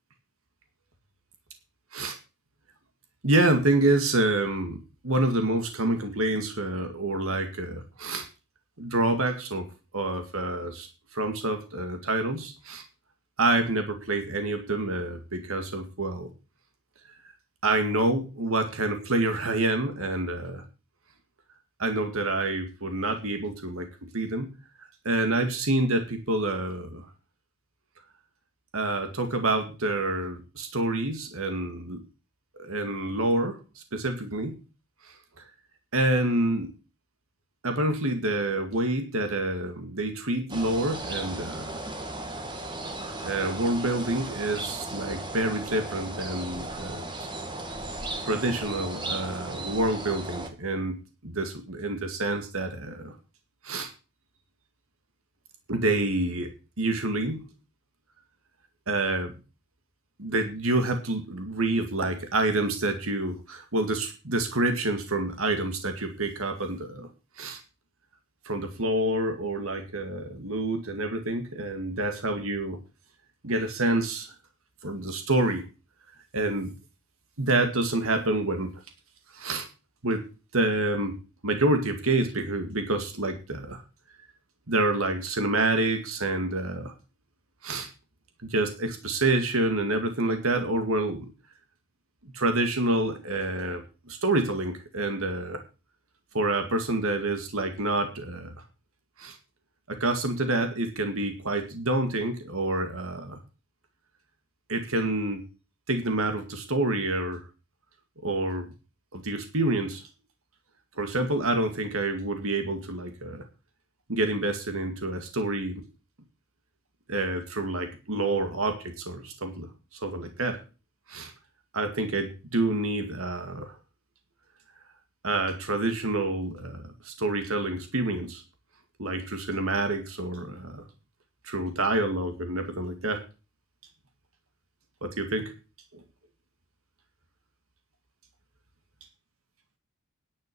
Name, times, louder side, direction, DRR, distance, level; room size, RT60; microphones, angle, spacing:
voice 1, 3.2-8.3 8.8-9.7 9.9-12.8 13.4-16.3 17.6-20.6 21.8-23.9 24.1-24.5 24.8-27.1 28.7-32.0 32.6-34.6 35.0-35.4 35.9-36.7 37.6-41.8 43.2-47.1 48.2-53.2 53.6-53.9 55.7-56.5 56.8-57.5 58.9-59.3 60.2-67.1 67.4-67.6 68.4-72.8 73.4-74.3 74.8-75.6 76.3-76.7 77.4-78.8 79.3-79.7 80.0-83.8 84.7-86.9 87.6-87.9 88.4-91.3 92.3-95.6 96.3-98.6 99.2-99.4 99.9-103.4 104.7-105.5 105.9-107.4 108.2-108.7 109.1-110.0 111.0-113.4 114.1-115.8 117.1-120.6 121.1-121.3 121.7-123.8 125.2-128.4 129.0-130.8 131.4-133.2 135.0-135.5 135.9-136.0, right 2 dB, 75° right, 6 dB, 2.1 m, -28 dB
sound 1, 40.5-50.5, right 2 dB, 20° right, 1.9 m, -36 dB
10.5 x 9.6 x 6.9 m, 0.32 s
head